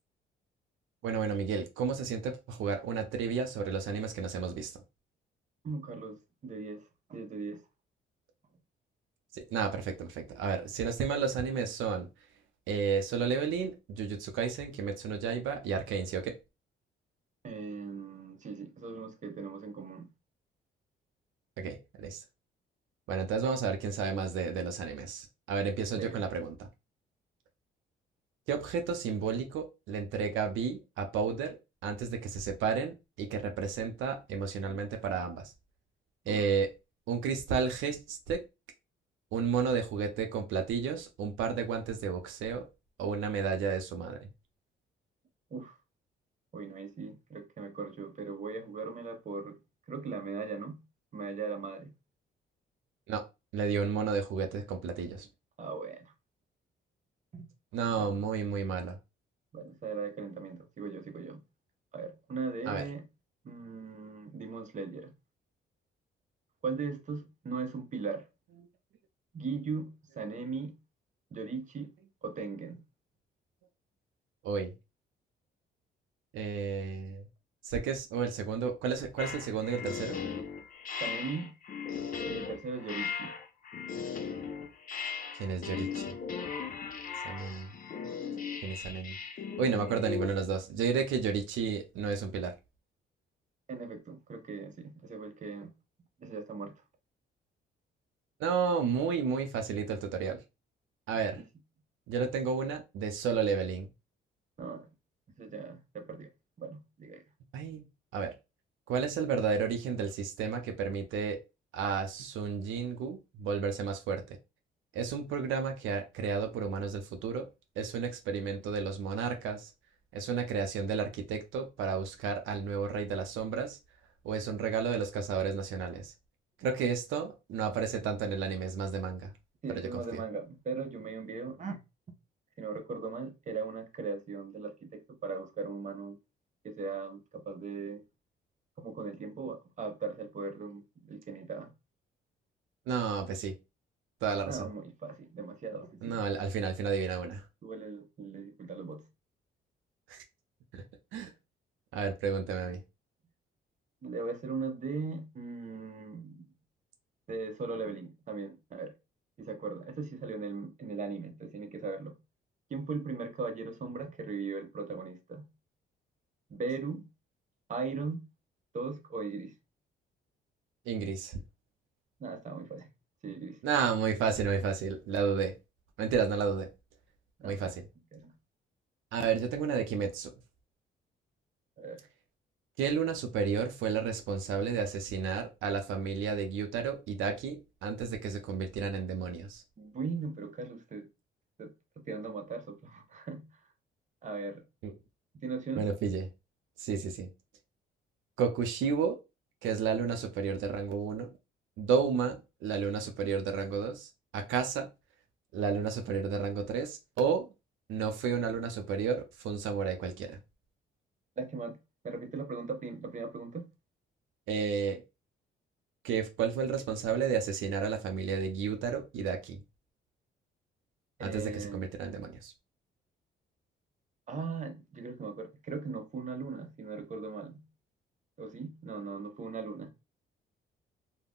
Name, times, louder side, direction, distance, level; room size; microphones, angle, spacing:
voice 1, 1.0-4.8 9.3-12.1 12.7-16.3 21.6-22.2 23.1-26.7 28.5-31.6 31.8-35.5 36.3-36.7 37.1-38.4 39.3-42.6 43.0-44.3 53.1-53.3 53.5-55.3 57.7-59.0 62.7-62.8 74.4-74.7 76.3-77.2 77.6-80.2 85.4-86.1 87.2-87.7 88.6-89.2 89.6-92.5 98.4-100.4 101.1-101.4 102.1-103.9 107.5-107.8 108.1-108.3 108.9-111.4 111.7-114.4 114.9-117.5 117.8-119.7 120.1-123.8 124.2-126.1 126.6-129.3 129.7-130.2 142.9-143.6 144.2-144.7 146.0-147.4 150.1-150.2 150.7-150.8 151.1-151.3 151.9-152.8 170.9-171.4 173.6-175.5 176.0-176.7 177.4-177.7 179.1-180.3 182.8-189.6 194.8-194.9 195.8-196.2 196.8-197.3 198.4-199.2 199.6-201.3 201.8-204.9 205.5-207.5 207.9-210.4 214.5-215.0 216.0-219.6 221.2-222.5, right 6 dB, 80° right, 0.5 m, -32 dB
voice 2, 5.6-7.6 17.4-20.1 25.9-26.2 36.2-36.5 45.5-45.7 46.5-49.6 49.9-50.8 51.1-51.9 55.6-56.1 57.3-57.5 58.0-58.2 59.5-61.4 61.9-63.0 63.4-65.1 66.6-68.3 69.3-70.8 71.3-71.9 72.2-72.8 81.0-81.5 82.3-83.3 93.7-95.7 96.2-96.7 101.3-101.4 104.6-104.9 105.4-106.3 106.6-107.2 129.6-131.8 132.6-136.2 136.6-138.0 138.8-141.7 144.4-146.2 147.6-149.0 154.0-156.5 157.3-158.9 159.4-162.2 162.7-165.5 166.5-167.1 167.7-168.3 168.7-169.5 172.2-172.9 173.2-173.6 177.4-177.8 178.1-178.3 181.8-182.0 189.8-191.1 191.6-193.5 194.2-194.6 195.3-195.9 211.4-211.8 212.0-213.7 221.2-221.9 224.3-227.7 228.4-229.9, right 4 dB, 40° right, 0.6 m, -39 dB
sound 1, 79.2-90.3, left 6 dB, 45° left, 0.6 m, -38 dB
2.3 x 2.0 x 3.5 m
cardioid pair, 90°, 20 cm